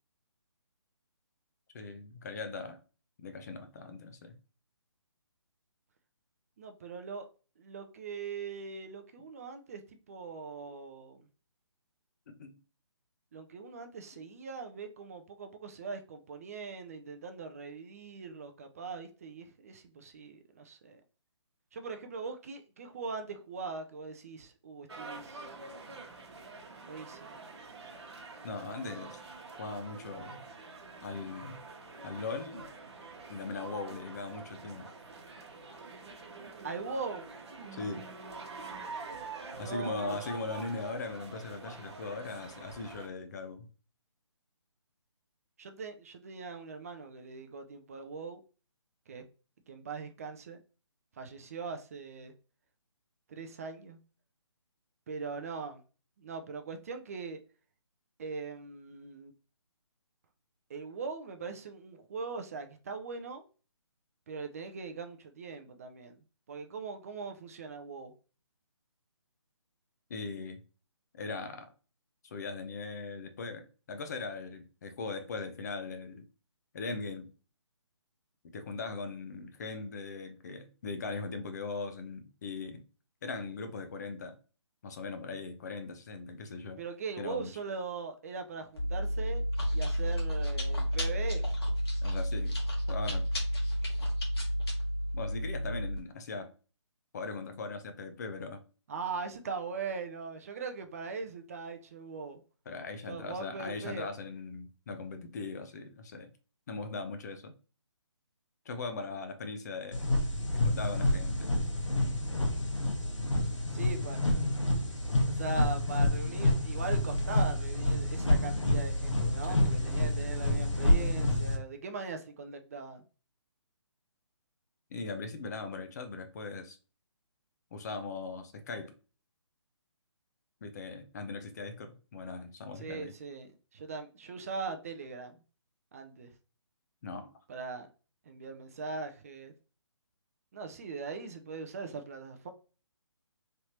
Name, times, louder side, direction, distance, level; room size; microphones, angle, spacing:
voice 1, 1.7-2.8 3.2-4.3 12.3-12.6 28.4-29.2 29.6-30.4 31.0-31.6 32.0-32.7 33.3-34.9 37.7-38.1 39.6-43.7 70.1-70.6 71.1-71.7 72.2-76.2 76.7-77.3 78.5-82.8 83.2-84.4 84.8-86.8 87.2-87.5 92.0-92.6 92.9-93.3 95.1-96.5 97.1-98.6 102.7-106.3 106.7-107.6 108.7-110.1 110.5-111.5 119.5-119.8 124.9-126.8 127.7-128.9 130.6-133.1 137.0-137.3, left 3 dB, 35° left, 0.5 m, -39 dB
voice 2, 6.6-7.3 7.6-11.3 13.3-21.0 21.7-25.5 26.9-27.4 36.6-37.3 39.6-40.2 45.6-48.4 49.1-49.2 49.7-50.6 51.2-52.3 53.3-54.0 55.1-55.8 56.2-57.4 58.2-59.3 60.7-63.5 64.3-68.1 86.8-89.4 89.7-91.4 98.9-102.4 103.1-104.1 113.7-114.4 115.3-123.0 132.8-135.4 135.9-136.3 137.5-137.9 138.3-139.5 140.5-142.5, right 4 dB, 30° right, 0.4 m, -41 dB
sound 1, 24.9-43.1, right 3 dB, 60° right, 1.0 m, -46 dB
Chewing mastication, 88.8-96.0, equal, 55° left, 1.3 m, -31 dB
sound 2, 109.9-121.6, left 1 dB, 85° left, 1.1 m, -28 dB
3.2 x 2.7 x 2.9 m
figure-of-eight pair, 145°, 16 cm